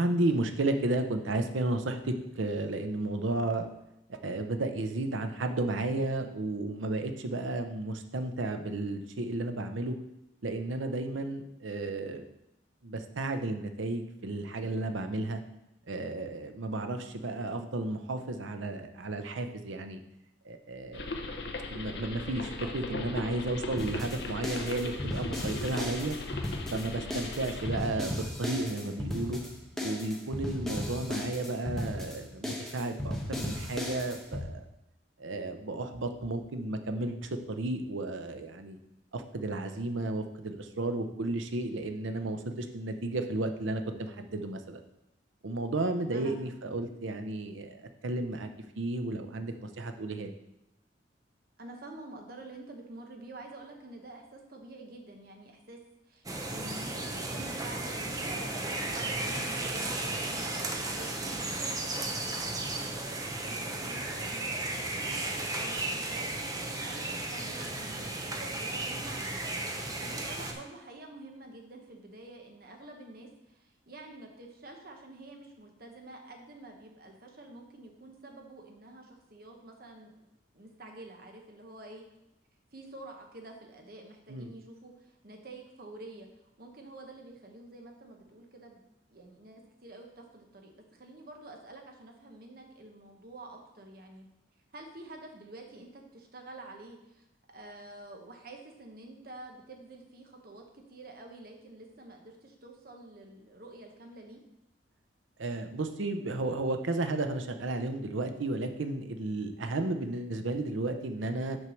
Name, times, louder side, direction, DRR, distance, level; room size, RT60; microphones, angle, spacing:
voice 1, 0.0-3.7 4.1-10.0 10.4-12.3 12.8-15.4 15.9-20.0 20.4-21.1 21.7-26.2 26.7-29.4 29.8-34.7 35.2-38.8 39.1-44.8 45.4-48.5 48.8-50.4 84.3-84.5 105.4-111.6, right 2 dB, 85° right, 7 dB, 0.7 m, -33 dB
sound 1, 20.9-27.8, left 2 dB, 60° left, 0.8 m, -38 dB
Funk Shuffle C, 23.8-34.5, left 1 dB, ahead, 0.9 m, -36 dB
voice 2, 46.1-46.6 51.6-55.8 56.1-62.5 63.1-69.3 69.6-80.2 80.5-82.0 82.7-86.3 86.6-88.8 89.1-94.3 94.7-97.2 97.5-104.4, right 2 dB, 50° right, 2 dB, 1.1 m, -48 dB
sound 2, 56.3-70.5, right 2 dB, 20° right, 0.7 m, -34 dB
6.3 x 4.5 x 6.3 m, 0.85 s
head